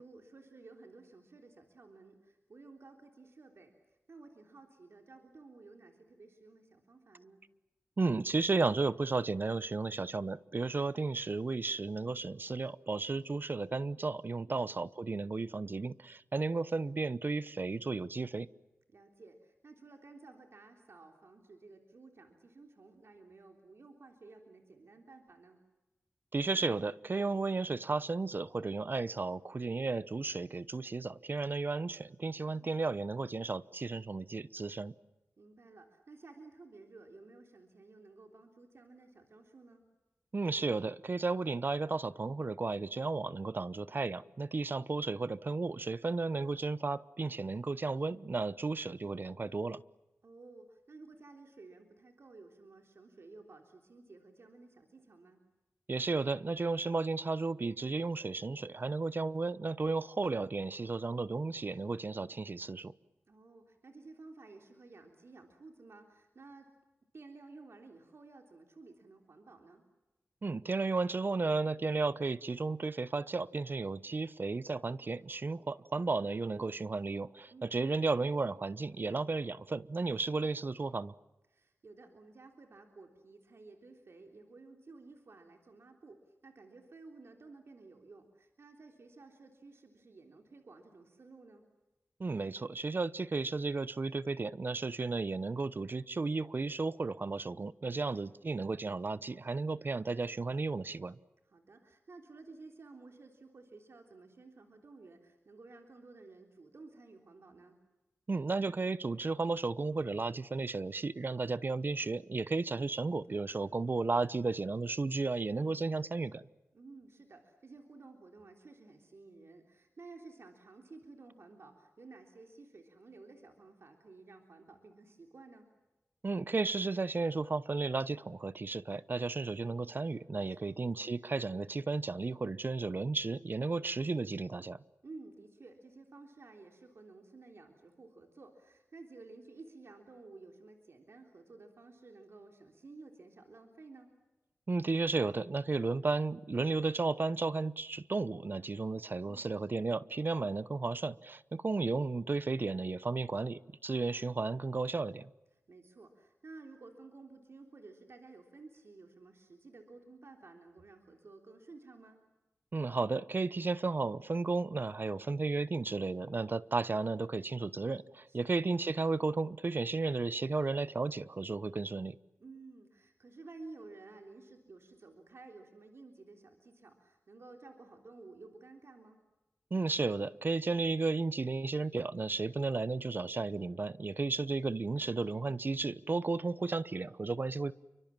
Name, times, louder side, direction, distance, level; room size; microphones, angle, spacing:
voice 1, 0.0-3.7 4.1-7.4 14.5-14.7 16.8-16.9 18.9-25.6 35.4-39.9 44.9-45.3 50.2-55.4 60.4-60.7 63.3-66.7 67.1-69.8 77.5-77.7 81.5-91.6 97.9-98.3 101.4-107.8 113.4-113.7 116.7-125.7 130.3-130.7 135.0-144.1 149.2-149.6 155.7-162.2 168.3-168.4 172.4-179.2 184.2-184.6, right 3 dB, 65° right, 3.5 m, -54 dB
voice 2, 8.0-18.5 26.3-34.9 40.3-49.8 55.9-62.9 70.4-81.1 92.2-101.1 108.3-116.4 126.2-134.8 144.7-155.3 162.7-172.2 179.7-187.7, right 3 dB, 45° right, 0.9 m, -34 dB
29.0 x 24.5 x 7.4 m
cardioid pair, 55°, 5 cm